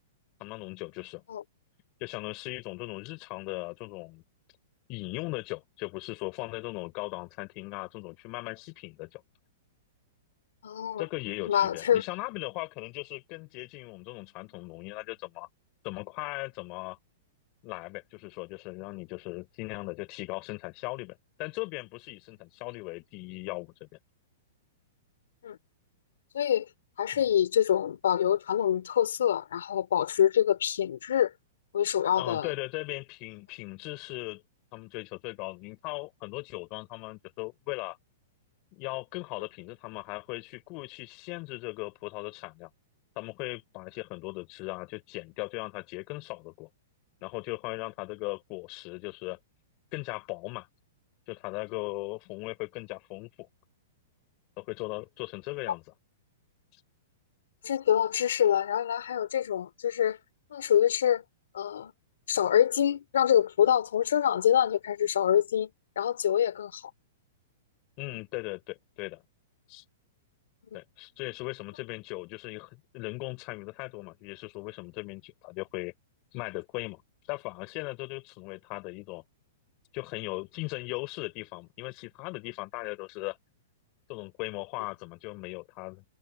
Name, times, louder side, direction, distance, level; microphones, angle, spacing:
voice 1, 0.4-1.2 2.0-4.2 4.9-9.2 11.0-15.5 15.8-17.0 17.6-23.9 32.2-34.4 34.7-38.0 38.7-42.7 43.2-46.7 47.2-49.4 49.9-50.7 51.3-53.5 54.6-55.9 56.7-56.8 68.0-69.2 69.7-69.8 70.7-75.9 76.3-77.0 77.3-79.2 79.9-83.4 84.1-86.0, left 26 dB, 30° left, 7.0 m, -38 dB
voice 2, 10.6-11.0 11.4-12.0 25.4-25.6 26.3-26.7 27.0-31.3 31.7-32.5 57.6-60.2 60.5-61.2 61.5-61.9 62.3-66.8 68.1-68.2, left 9 dB, 80° left, 4.5 m, -25 dB
hypercardioid pair, 165°, 0 cm